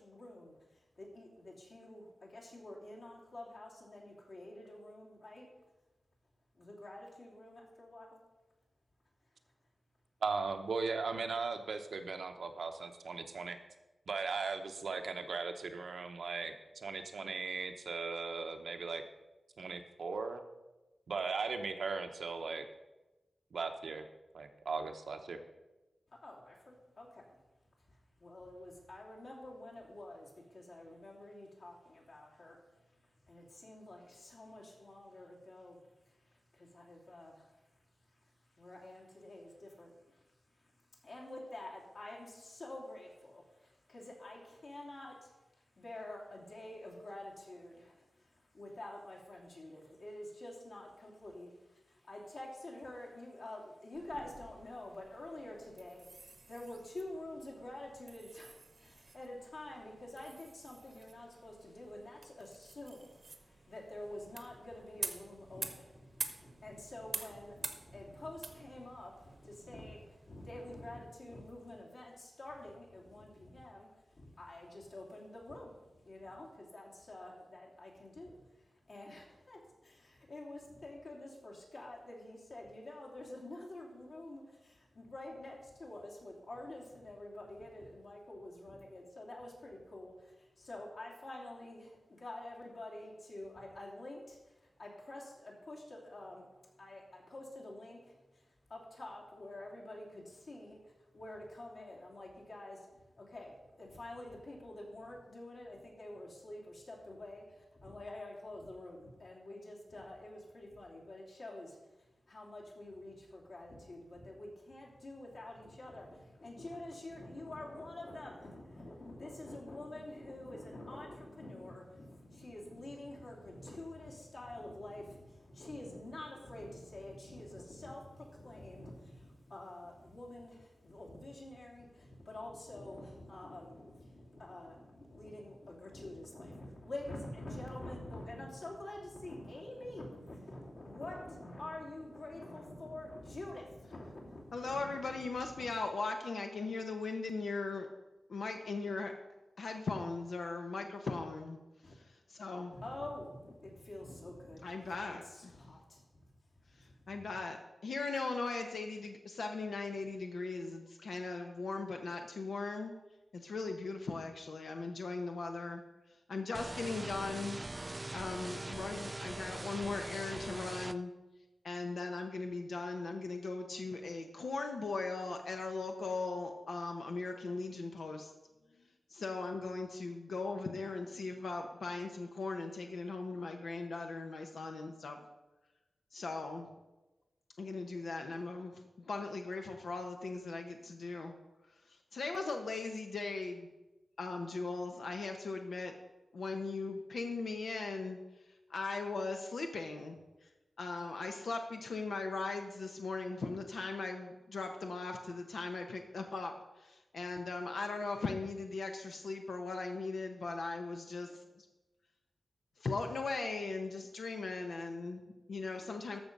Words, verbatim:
room that you, that you, I guess you were in on Clubhouse and then you created a room, right? The gratitude room after a while? Uh, well, yeah, I mean, I've basically been on Clubhouse since twenty twenty, but I was like in a gratitude room like twenty twenty to maybe like twenty-four, but I didn't meet her until like last year, like August last year. Oh, I forgot. Okay. Well, it was, I remember when it was because I remember you talking about her, and it seemed like so much longer ago because I've, uh, where I am today is different. And with that, I am so grateful because I cannot bear a day of gratitude without my friend Judith. It is just not complete. I texted her, you, uh, you guys don't know, but earlier today, there were two rooms of gratitude at a time because I did something you're not supposed to do, and that's assume that there was not going to be a room open. And so when a post came up to say Daily Gratitude Movement event starting at one p m, I just opened the room, you know, because that's uh, that I can do. And it was, thank goodness for Scott that he said, you know, there's another room right next to us with artists and everybody in it, and Michael was running it, so that was pretty cool. So I finally got everybody to, I, I linked, I pressed, I pushed, a, um, I, I posted a link up top where everybody could see where to come in. I'm like, you guys, okay. And finally the people that weren't doing it, I think they were asleep or stepped away. I'm like, I gotta close the room. And we just, uh, it was pretty funny, but it shows how much we reach for gratitude, but that we can't do without each other. And Judith, you're, you are one of them. This is a woman who is an entrepreneur. She is leading her gratuitous style of life. She is not afraid to say it. She is a self-proclaimed uh, woman, visionary, but also um, uh, leading a gratuitous life. Ladies and gentlemen, and I'm so glad to see Amy. What are you grateful for, Judith? Hello, everybody. You must be out walking. I can hear the wind in your mic, in your headphones or microphone. So. Oh, it feels so good. I bet. It's hot. I bet. Here in Illinois, it's eighty, seventy-nine, eighty degrees. It's kind of warm, but not too warm. It's really beautiful, actually. I'm enjoying the weather. I'm just getting done. Um, run, I got one more errand to run, and then I'm going to be done. I'm going to go to a corn boil at our local um, American Legion post. So I'm going to go over there and see about buying some corn and taking it home to my granddaughter and my son and stuff. So I'm going to do that, and I'm abundantly grateful for all the things that I get to do. Today was a lazy day, um, Jules. I have to admit. When you pinged me in, I was sleeping. Uh, I slept between my rides this morning from the time I dropped them off to the time I picked them up. And um, I don't know if I needed the extra sleep or what I needed, but I was just floating away and just dreaming. And, you know, sometimes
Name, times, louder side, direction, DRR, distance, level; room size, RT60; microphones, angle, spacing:
voice 1, 0.0-5.5 6.5-8.2 26.1-27.4 27.8-33.0 33.3-145.7 151.8-152.0 152.7-156.3 156.6-157.3, left 1 dB, 65° left, -3 dB, 3.0 m, -48 dB
voice 2, 10.2-13.6 14.1-19.0 19.6-20.4 21.1-22.6 23.5-24.1 24.3-25.4, right 4 dB, 80° right, 6 dB, 0.9 m, -38 dB
sound 1, 53.9-70.8, right 3 dB, 50° right, 0.9 m, -48 dB
voice 3, 144.5-147.9 148.3-149.1 149.6-151.6 151.9-152.8 154.6-155.7 156.8-162.9 163.3-165.8 166.3-167.6 168.1-171.1 171.6-178.3 179.1-185.2 186.1-186.7 187.6-191.4 191.9-193.7 194.2-195.9 196.3-198.2 198.7-200.2 200.4-200.5 200.8-211.7 212.8-216.2, left 3 dB, 80° left, 4 dB, 0.9 m, -39 dB
sound 2, 166.5-170.9, right 2 dB, 25° right, 0.4 m, -42 dB
13.5 x 6.2 x 5.3 m, 1.1 s
wide cardioid pair, 135°, 0 cm